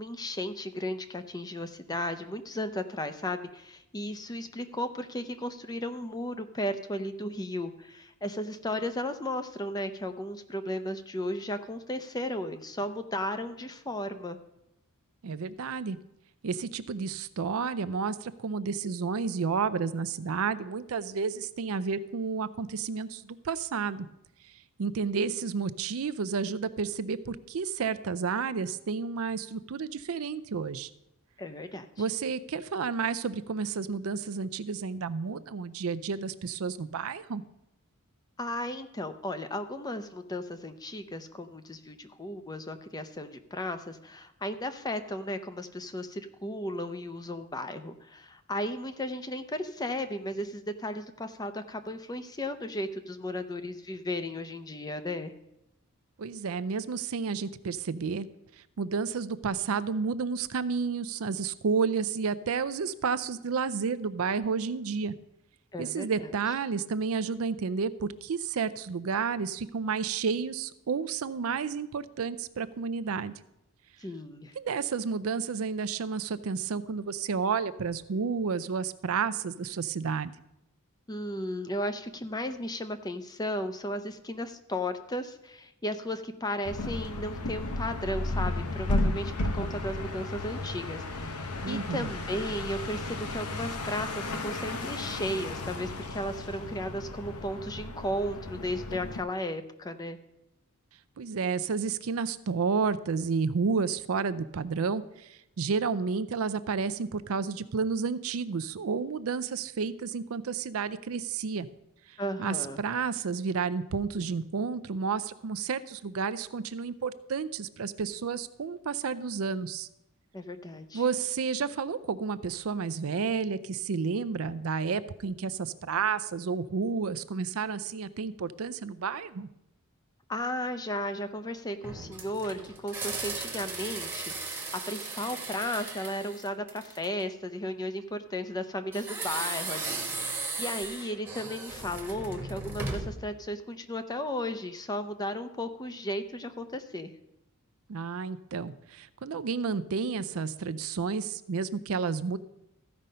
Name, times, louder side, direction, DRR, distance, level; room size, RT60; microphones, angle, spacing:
voice 1, 0.0-14.4 31.4-31.9 38.4-55.3 65.7-66.3 74.0-74.5 81.1-100.2 112.2-112.8 120.3-121.0 130.3-147.1, left 1 dB, 15° left, 9 dB, 0.6 m, -35 dB
voice 2, 15.2-16.0 16.4-24.1 24.8-30.9 32.0-37.4 56.2-58.3 58.8-65.1 65.8-73.3 74.6-80.3 91.6-92.1 101.2-111.7 112.4-119.9 120.9-129.5 147.9-152.4, right 5 dB, 65° right, 14 dB, 0.5 m, -31 dB
sound 1, 86.7-99.2, left 2 dB, 90° left, 1.0 m, -34 dB
sound 2, 131.8-137.2 138.9-143.3, right 3 dB, 10° right, 1.1 m, -36 dB
14.5 x 5.2 x 5.5 m, 0.85 s
head